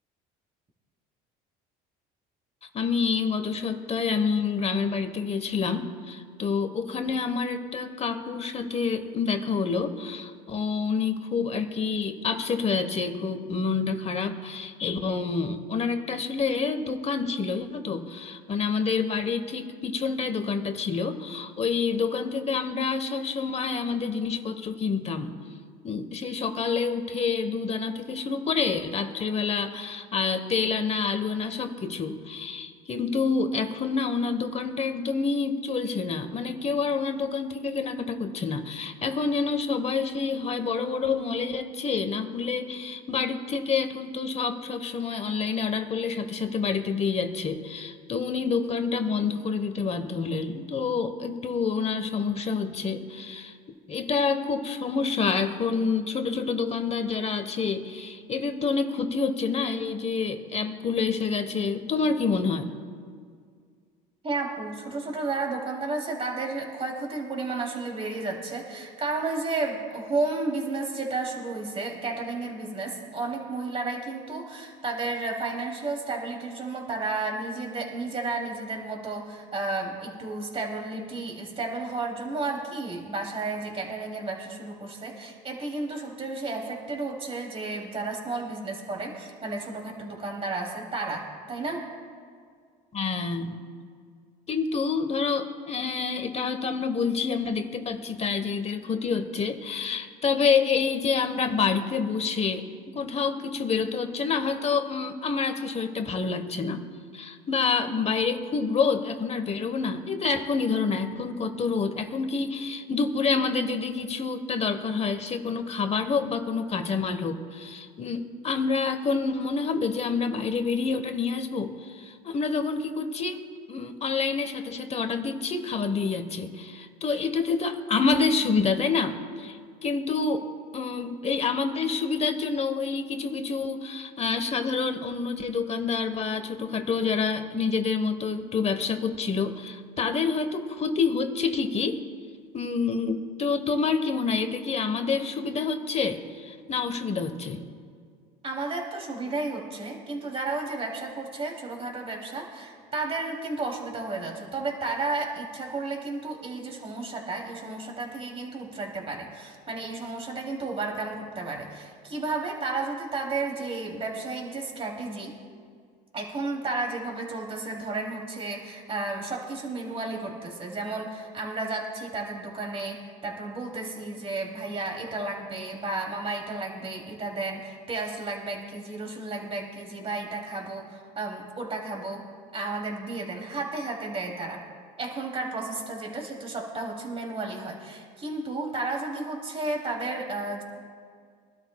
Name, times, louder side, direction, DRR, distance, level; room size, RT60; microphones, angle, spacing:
voice 1, 2.7-25.4 25.8-53.6 53.9-62.7 92.9-93.6 94.5-106.8 107.1-130.4 130.7-142.0 142.5-147.6, left 5 dB, 35° left, 8 dB, 1.1 m, -28 dB
voice 2, 64.2-91.9 148.4-165.3 166.1-182.2 182.5-184.6 185.0-190.6, right 3 dB, 30° right, 1 dB, 2.9 m, -32 dB
23.5 x 12.5 x 2.3 m, 2.1 s
supercardioid pair, 90°, 20 cm